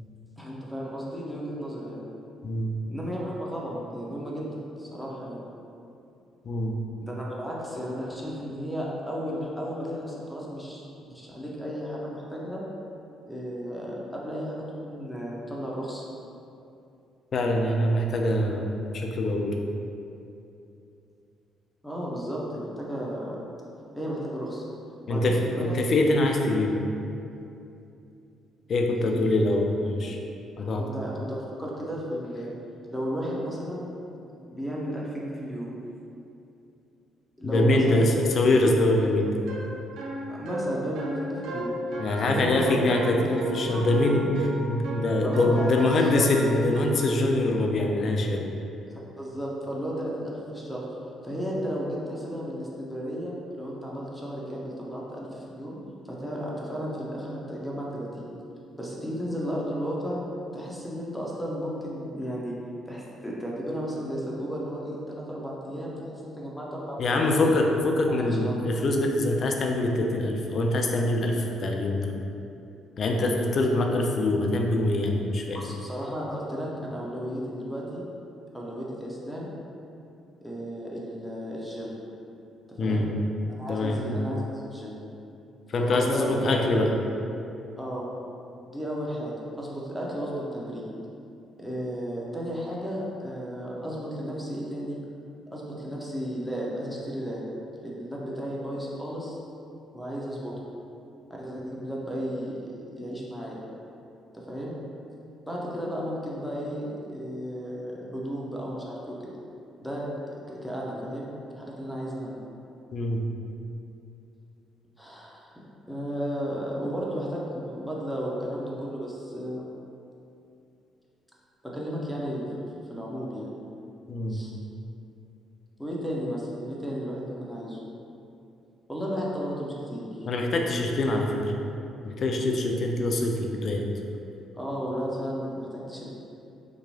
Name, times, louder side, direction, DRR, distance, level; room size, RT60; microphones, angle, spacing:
voice 1, 0.4-2.0 2.9-5.5 7.0-12.7 13.2-16.0 21.8-23.4 24.0-24.6 25.0-25.8 29.0-29.6 30.6-32.5 32.9-34.0 34.5-35.8 37.4-38.4 40.2-41.7 42.2-42.7 45.2-46.2 49.1-50.9 51.2-55.8 56.0-58.3 58.8-60.2 60.5-62.6 62.9-67.2 67.4-67.5 68.1-68.6 75.5-78.0 78.5-79.5 80.4-82.0 82.8-83.1 83.5-85.0 85.8-86.6 87.8-88.1 88.7-90.9 91.6-95.0 95.5-97.4 97.8-99.4 99.9-100.6 101.4-103.6 104.3-104.8 105.4-109.1 109.8-110.0 110.5-112.4 115.0-115.5 115.9-119.6 121.6-123.5 124.3-124.5 125.8-127.8 128.9-130.3 134.5-136.1, equal, ahead, -5 dB, 0.6 m, -34 dB
voice 2, 2.4-2.8 6.4-6.8 17.3-19.5 25.1-26.7 28.7-30.2 30.6-30.8 37.4-39.4 42.0-48.4 67.0-72.1 73.0-75.6 82.8-83.1 83.7-84.0 85.7-86.9 112.9-113.2 124.1-124.4 130.3-131.5 132.0-133.8, left 2 dB, 50° left, 1 dB, 0.3 m, -24 dB
sound 1, 39.5-47.2, right 2 dB, 65° right, 0.3 m, -35 dB
2.8 x 2.2 x 2.7 m, 2.7 s
hypercardioid pair, 45°, 0 cm